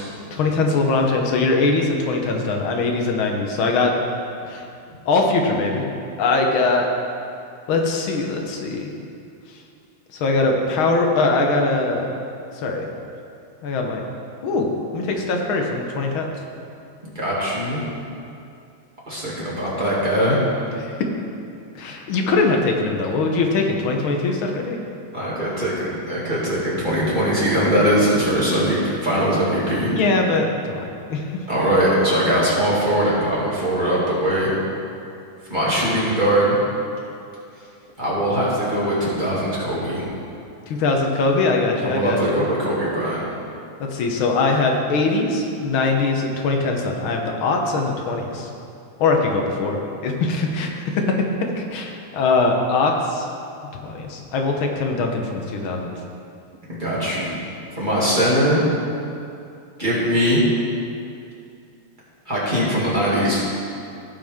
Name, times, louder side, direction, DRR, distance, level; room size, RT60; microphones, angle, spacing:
voice 1, 0.3-3.9 4.4-4.7 5.1-5.8 6.2-6.9 7.7-8.9 10.1-12.1 12.5-12.9 13.6-14.0 14.4-16.3 20.8-21.1 21.8-24.8 29.9-31.4 40.7-42.5 43.8-48.5 49.0-51.2 51.4-53.3 53.8-55.9, left 3 dB, 85° left, 2 dB, 1.7 m, -21 dB
voice 2, 17.1-17.8 19.1-20.4 25.1-29.9 31.5-34.5 35.5-36.6 38.0-40.1 41.8-43.2 56.7-57.4 57.7-58.6 59.8-60.4 62.3-63.4, equal, 25° right, -8 dB, 2.3 m, -21 dB
16.0 x 5.5 x 3.5 m, 2.5 s
omnidirectional pair, 2.2 m